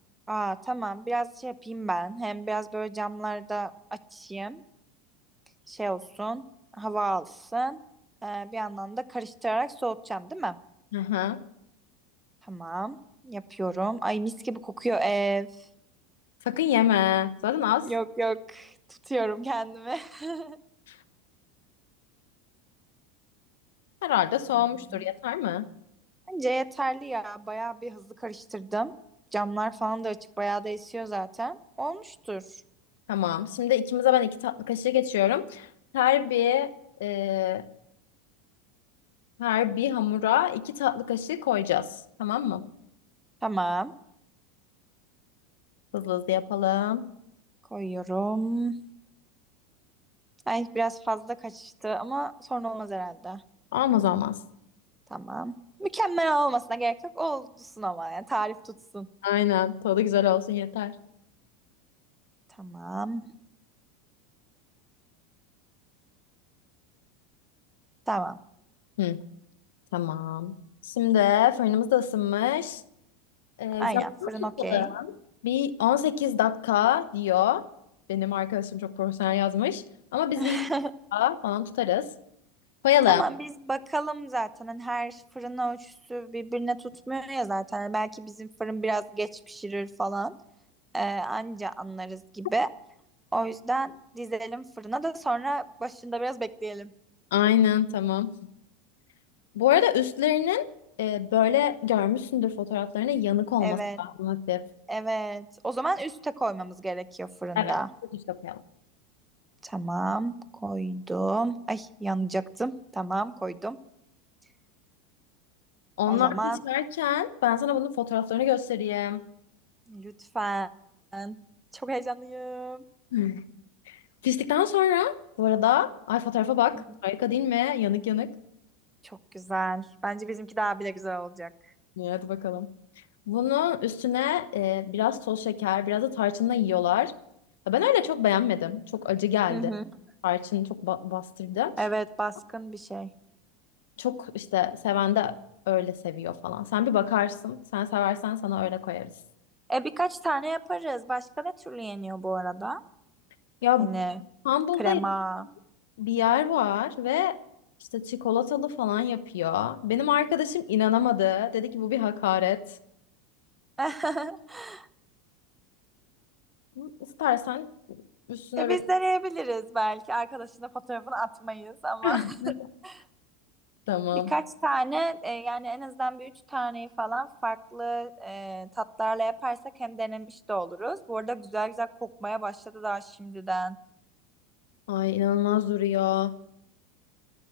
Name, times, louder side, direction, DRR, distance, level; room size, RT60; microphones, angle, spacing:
voice 1, 0.3-4.6 5.7-6.4 6.7-7.8 8.2-10.6 12.5-13.0 13.2-15.5 17.8-20.6 24.9-25.0 26.3-28.9 29.3-32.4 43.4-43.9 47.7-48.8 50.5-53.4 55.1-59.1 62.6-63.3 68.1-68.4 73.8-74.9 80.4-80.9 83.1-86.8 87.1-90.3 90.9-92.7 93.3-96.9 103.6-104.0 104.9-107.9 109.6-113.8 116.1-116.6 119.9-120.7 121.1-121.4 121.7-122.8 129.0-131.5 139.5-139.8 141.8-143.1 149.7-152.8 153.8-154.2 154.8-155.5 163.8-164.9 168.6-172.2 172.8-173.0 174.1-183.8, right 2 dB, 10° right, 14 dB, 0.9 m, -31 dB
voice 2, 10.9-11.4 16.5-17.9 24.0-25.7 33.1-35.7 35.9-36.7 37.0-37.6 39.4-41.9 42.2-42.6 45.9-47.0 53.7-54.4 59.2-60.9 69.0-69.2 69.9-70.5 70.8-72.8 73.6-74.3 74.6-75.1 75.4-77.6 78.1-79.8 80.1-80.6 81.1-82.1 82.8-83.2 97.3-98.3 99.5-100.7 101.0-104.6 107.6-107.8 108.3-108.6 116.0-119.2 123.1-123.4 123.9-124.0 124.2-128.3 132.0-132.7 133.3-137.1 137.7-139.7 140.2-141.7 144.0-145.3 145.7-149.1 153.6-153.9 154.4-155.0 156.0-157.4 157.9-162.6 166.8-166.9 167.2-167.7 168.3-168.8 172.0-172.5 173.9-174.3 184.9-186.3, left 12 dB, 85° left, 11 dB, 0.9 m, -25 dB
13.5 x 11.5 x 8.4 m, 0.78 s
supercardioid pair, 120°, 0 cm